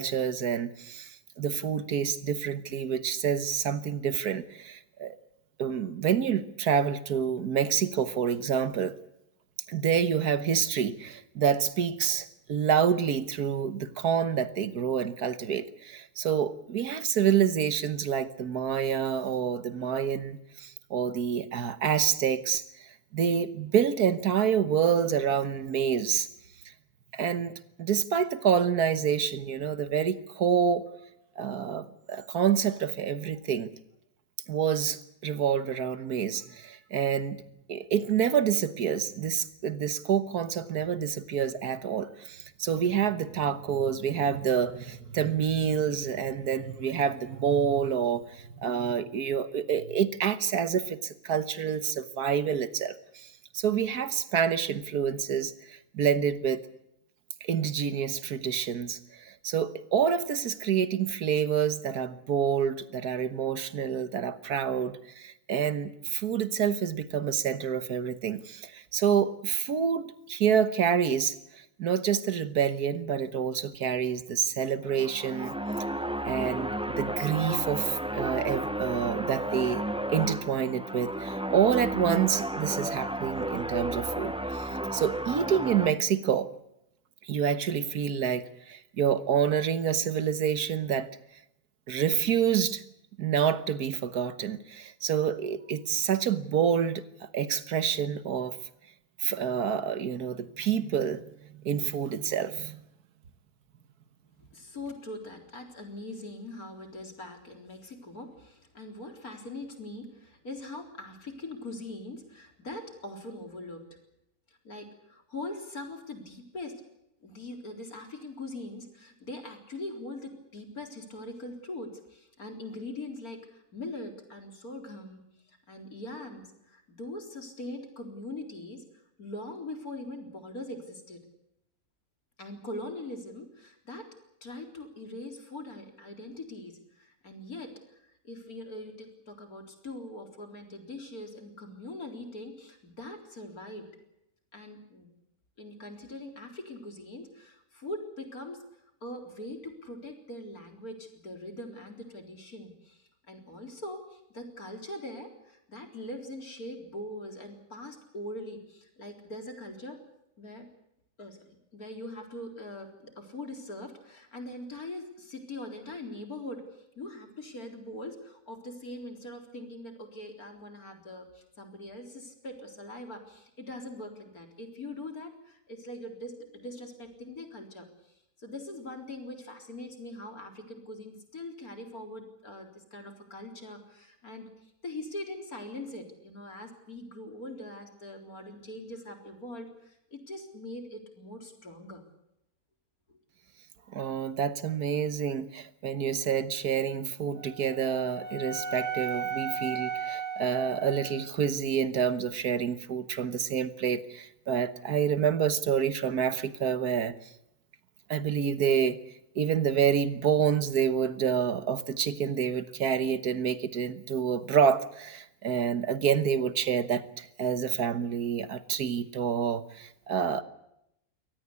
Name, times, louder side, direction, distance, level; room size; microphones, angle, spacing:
voice 1, 0.0-5.2 5.6-9.0 9.7-26.3 27.1-30.9 31.4-33.7 34.5-37.4 37.7-56.7 57.4-75.5 76.2-79.8 80.1-86.5 87.2-91.1 91.9-92.8 93.2-98.6 99.2-101.2 101.5-102.8 193.9-207.2 208.1-209.0 209.4-220.4, right 8 dB, 85° right, 1.7 m, -28 dB
sound 1, 74.8-85.9, right 1 dB, 5° right, 0.6 m, -33 dB
voice 2, 104.5-113.9 114.6-116.8 117.2-125.2 125.7-128.9 129.2-131.2 132.4-134.1 134.4-143.9 144.5-145.1 145.6-148.6 149.0-160.0 160.4-160.7 161.2-166.6 167.0-177.9 178.4-184.5 184.8-192.0 193.1-193.2, left 1 dB, 70° left, 4.4 m, -42 dB
Wind instrument woodwind instrument, 197.4-201.6, right 6 dB, 30° right, 1.7 m, -35 dB
24.0 x 18.5 x 8.3 m
omnidirectional pair, 1.6 m